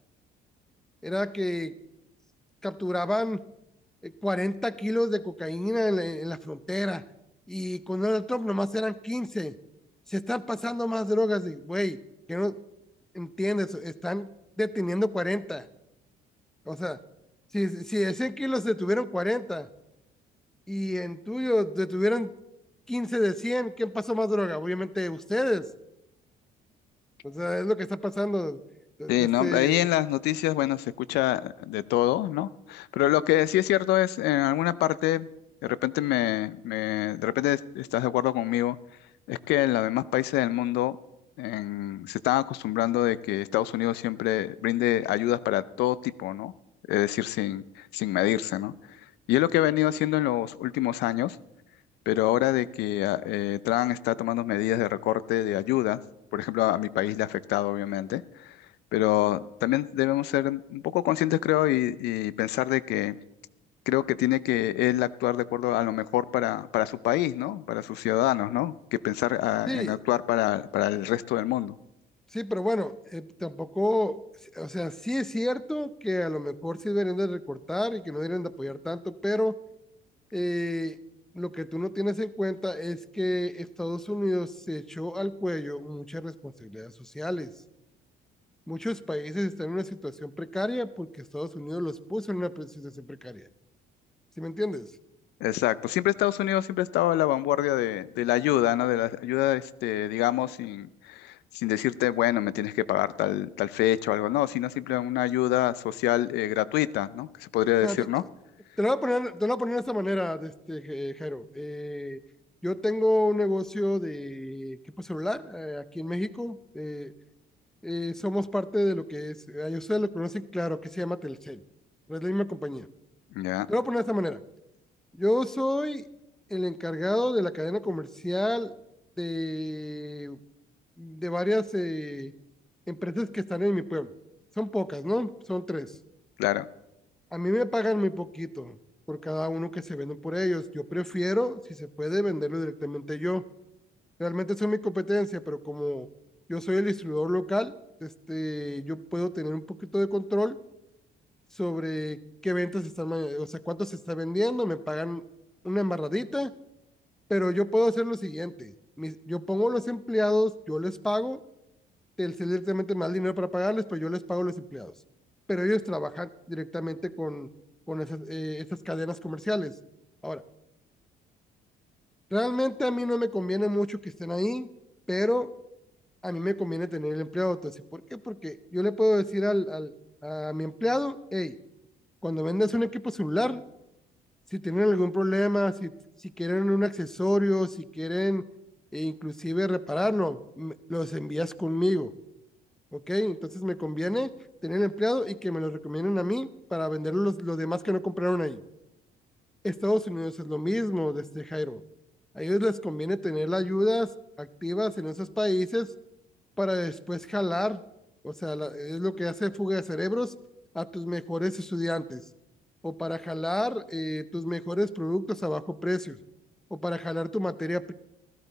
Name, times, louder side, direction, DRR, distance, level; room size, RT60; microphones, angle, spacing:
voice 1, 1.0-1.8 2.6-3.4 4.0-7.0 7.5-9.6 10.1-12.0 12.3-12.6 13.1-14.3 14.6-15.7 16.7-17.0 17.5-19.7 20.7-22.3 22.9-25.7 27.2-28.6 29.0-29.8 69.7-70.0 72.3-74.2 74.5-79.6 80.3-81.0 81.3-87.5 88.7-93.5 94.4-94.9 107.8-108.1 108.8-112.2 112.6-117.1 117.8-121.6 122.1-122.9 123.7-124.4 125.1-126.1 126.5-128.7 129.2-130.4 131.0-132.3 132.9-134.1 134.6-135.9 137.3-138.7 139.1-143.5 144.2-146.1 146.5-147.7 148.0-150.6 151.6-155.2 155.6-156.5 157.3-158.7 159.0-161.4 162.2-164.9 165.5-167.5 167.9-169.7 170.2-170.4 172.3-174.7 175.1-175.5 176.2-179.9 180.2-181.6 182.2-183.6 184.5-185.9 186.2-188.5 188.9-192.1 192.9-194.3 194.6-198.6 199.6-201.8 202.3-205.9 206.6-207.8 208.2-210.3 210.7-212.2 212.8-216.2 216.7-217.9, left 1 dB, 5° left, 14 dB, 0.5 m, -29 dB
voice 2, 29.1-35.3 35.6-38.8 39.3-41.0 41.4-46.5 46.9-48.7 49.3-51.4 52.1-56.0 56.3-58.5 58.9-63.2 63.9-68.7 69.0-71.7 95.4-108.2 123.3-123.7 136.4-136.7, left 14 dB, 80° left, 19 dB, 0.5 m, -26 dB
16.0 x 13.0 x 4.0 m, 0.88 s
cardioid pair, 110°, 17 cm